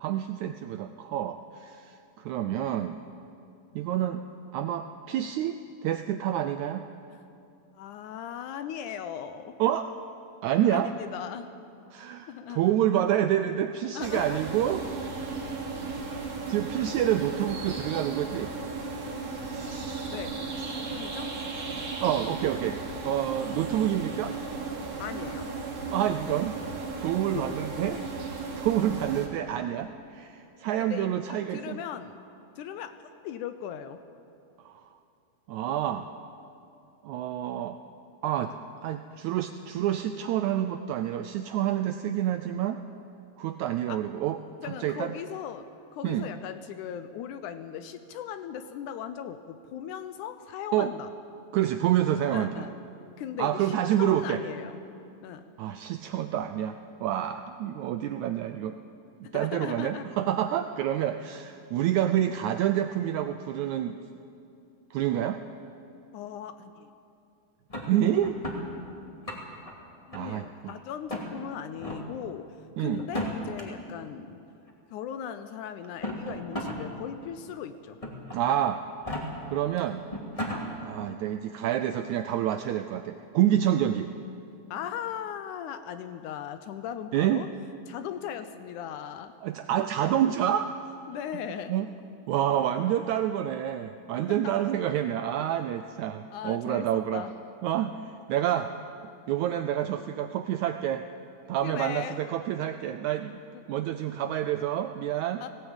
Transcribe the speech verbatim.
삼십 센티미터보다 커. 그러면 이거는 아마 피씨? 데스크탑 아닌가요? 아니에요. 어? 아니야? 아닙니다. 도움을 받아야 되는데 피씨가 아니고 지금 피씨에는 노트북도 들어가는 거지? 네. 이죠? 어, 오케이, 오케이. 어, 노트북입니까? 아니에요. 아, 이건 도움을 받는데 도움을 받는데 아니야? 사양별로 네, 차이가 있어. 들으면 들으면 이럴 거예요. 아, 어, 아, 아 주로 주로 시청을 하는 것도 아니라 시청하는데 쓰긴 하지만 그것도 아니라고 아, 그러고. 어, 갑자기 딱 거기서 거기서 음. 약간 지금 오류가 있는데 시청하는데 쓴다고 한 적 없고 보면서 사용한다. 어, 그렇지, 보면서 사용한다. 응, 응. 근데 아, 그럼 다시 물어볼게. 응. 아, 시청은 또 아니야. 와, 이거 어디로 갔냐 이거. 딴 데로 가네? 그러면 우리가 흔히 가전제품이라고 부르는 부류인가요? 어, 아니. 에? 아, 가전제품은 아니고 근데 음. 이제 약간 결혼한 사람이나 아기가 있는 집에 거의 필수로 있죠. 아, 그러면 아, 내가 이제 가야 돼서 그냥 답을 맞춰야 될 것 같아. 공기청정기. 아, 아닙니다. 정답은 바로 에? 자동차였습니다. 아, 자동차? 네. 어? 와, 완전 다른 거네. 완전 다른 생각했네. 아, 네, 진짜 아, 억울하다, 억울하다. 어? 내가 요번엔 내가 졌으니까 커피 살게. 다음에 그래. 만났을 때 커피 살게. 나 먼저 지금 가봐야 돼서 미안.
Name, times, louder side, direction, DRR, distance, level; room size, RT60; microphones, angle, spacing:
voice 1, 0.0-3.0 3.8-4.3 4.5-6.8 9.6-9.9 10.4-10.9 11.9-14.8 16.5-18.5 22.0-24.4 25.9-26.6 27.0-28.0 28.6-31.8 34.7-34.8 35.5-36.1 37.0-37.8 38.2-38.6 38.8-42.8 43.4-45.1 46.0-46.3 50.7-50.9 51.5-52.5 53.4-54.4 55.6-58.8 59.3-64.0 64.9-65.4 67.9-68.4 70.1-70.8 72.8-73.0 78.3-78.8 79.5-80.0 80.5-84.1 87.1-87.4 89.4-90.7 91.7-91.9 92.3-97.3 97.6-97.9 98.3-98.7 99.3-101.0 101.5-103.4 103.7-105.4, right 11 dB, 80° right, 9 dB, 1.7 m, -28 dB
voice 2, 7.8-9.6 10.6-11.5 12.3-12.8 13.9-15.1 20.1-21.3 25.0-25.5 27.3-27.5 30.8-32.2 32.6-34.0 43.9-44.0 44.6-51.1 52.3-52.7 53.2-54.8 55.2-55.5 59.2-60.1 66.1-66.9 70.1-72.5 72.8-74.4 74.9-78.0 84.7-87.5 87.9-89.3 91.1-91.7 94.3-94.7 95.4-95.5 96.3-97.3 101.6-102.2 103.5-103.6 105.4-105.5, left 9 dB, 75° left, 11 dB, 2.0 m, -38 dB
sound 1, 14.0-29.3, right 4 dB, 50° right, 3.4 m, -35 dB
sound 2, 67.7-68.6 69.1-69.7 70.1-70.7 71.1-71.3 71.8-72.0 73.0-73.6 74.7-74.8 75.8-76.8 77.2-77.3 78.0-78.4 78.9-79.2 79.8-79.9 80.1-80.6, left 1 dB, 10° left, 2.0 m, -34 dB
18.0 x 17.0 x 8.9 m, 2.6 s
omnidirectional pair, 4.0 m